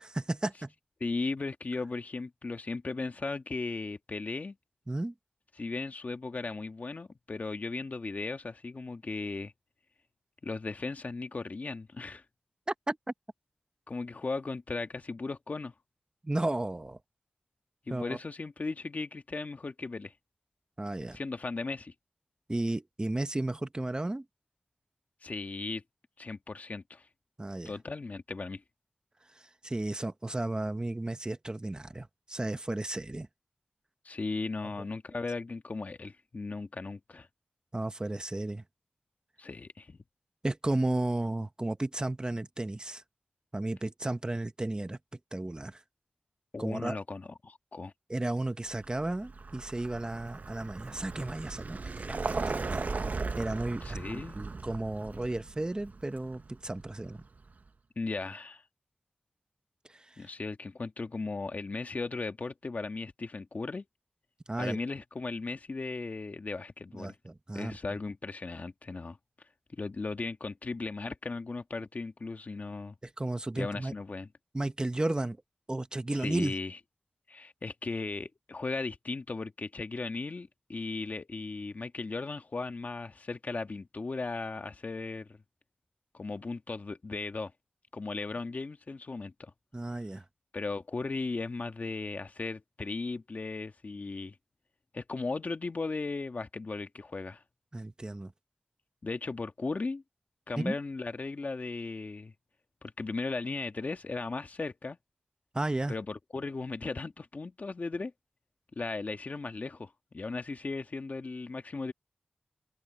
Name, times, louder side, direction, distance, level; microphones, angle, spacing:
voice 1, 0.0-0.7 4.9-5.1 12.7-13.0 16.2-17.0 17.9-18.2 20.8-21.2 22.5-24.2 27.4-27.7 29.3-33.3 37.7-38.6 40.4-43.0 43.5-45.0 45.3-45.8 46.6-47.0 48.1-52.1 52.5-52.8 53.4-57.2 59.9-60.3 64.5-64.8 66.9-67.8 73.2-73.9 74.5-75.4 75.7-76.5 89.7-90.2 97.7-98.3 100.6-100.8 105.5-105.9, right 2 dB, 25° right, 1.1 m, -33 dB
voice 2, 1.0-4.6 5.6-9.5 10.4-12.2 13.9-15.7 17.9-20.1 21.1-21.9 25.2-25.8 26.2-27.1 27.7-28.6 34.1-37.3 39.4-40.0 46.5-47.9 53.8-54.4 58.0-58.6 60.2-63.8 64.6-67.2 67.5-69.2 69.8-72.9 73.6-74.3 76.2-76.8 77.3-85.4 86.1-87.5 87.9-89.5 90.5-94.4 94.9-97.4 99.0-100.0 100.5-102.3 102.8-105.0 105.9-108.1 108.8-111.9, left 3 dB, 55° left, 1.6 m, -37 dB
Vehicle, 48.7-57.5, right 3 dB, 60° right, 0.9 m, -38 dB
wide cardioid pair, 60°, 3 cm